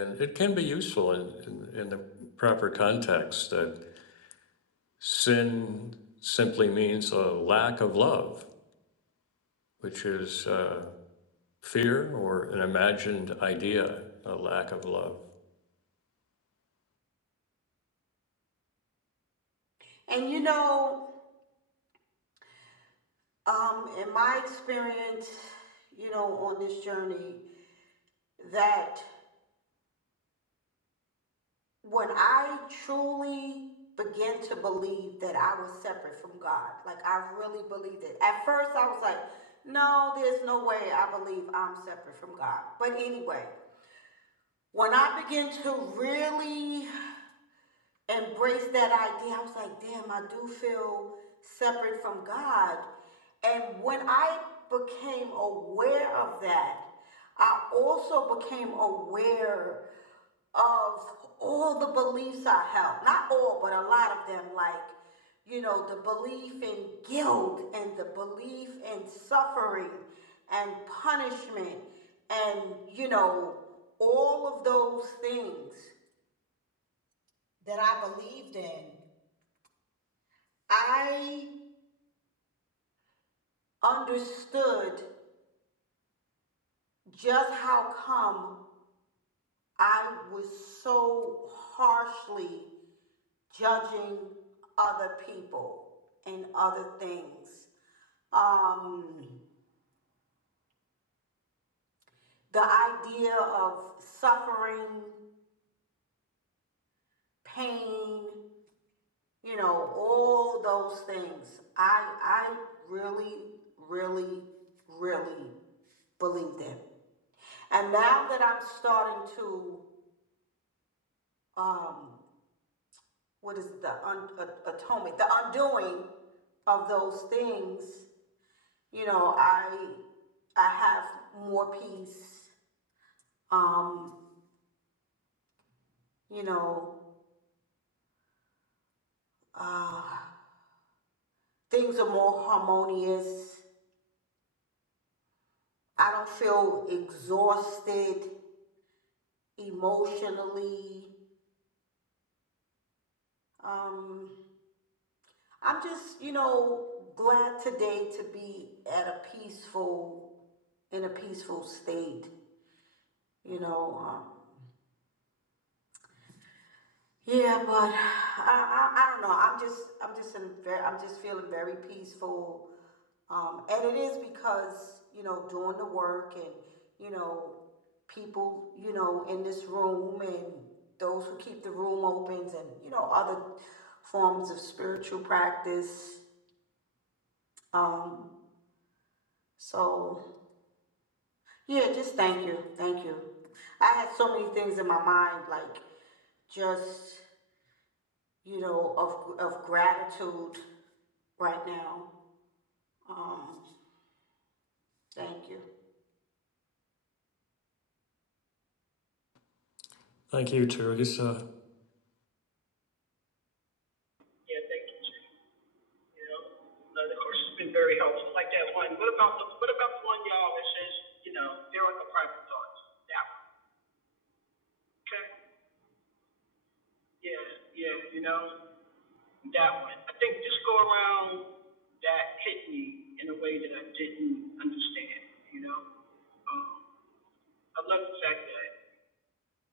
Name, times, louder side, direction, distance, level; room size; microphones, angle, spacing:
voice 1, 0.0-2.0 2.4-3.7 5.0-5.9 6.2-8.3 9.8-10.9 11.6-15.2 210.3-211.4, left 5 dB, 75° left, 0.5 m, -28 dB
voice 2, 20.1-20.9 23.5-25.7 25.9-27.3 28.4-29.1 31.8-33.6 34.0-39.2 39.6-41.9 42.2-43.5 44.7-47.2 48.1-51.0 51.6-52.8 53.4-54.4 54.7-56.8 57.4-59.7 60.5-61.0 61.4-64.8 65.5-69.0 69.3-70.0 70.5-71.8 72.3-73.5 74.0-75.7 77.7-78.9 80.7-81.5 83.8-84.9 87.2-88.5 89.8-92.6 93.5-94.3 94.8-95.7 96.3-97.4 98.3-99.3 102.5-103.7 104.2-105.1 107.4-108.3 109.4-111.4 111.8-112.6 112.9-113.4 113.8-114.4 114.9-115.5 116.2-116.7 117.4-119.8 121.6-122.1 123.4-124.5 124.8-126.0 126.7-127.8 128.9-129.9 130.6-131.0 131.3-132.1 133.5-134.1 136.3-136.9 139.5-140.3 141.7-143.2 146.0-148.2 149.6-151.1 153.6-154.3 155.6-156.8 157.2-160.2 160.9-162.1 163.4-164.3 167.3-172.6 173.3-174.7 175.1-176.5 177.0-177.5 178.2-180.6 181.0-186.1 187.7-188.2 189.6-190.2 191.7-193.2 193.6-195.7 196.5-197.2 198.5-200.6 201.4-202.0 203.1-203.6 205.2-205.6, right 2 dB, 40° right, 1.1 m, -29 dB
voice 3, 214.5-215.1 216.2-222.7 223.1-223.3 225.1-225.3 227.2-228.5 229.4-231.4 232.0-235.2 235.5-235.8 236.5-236.8 237.7-238.7, right 4 dB, 60° right, 0.6 m, -31 dB
11.0 x 9.7 x 2.9 m
head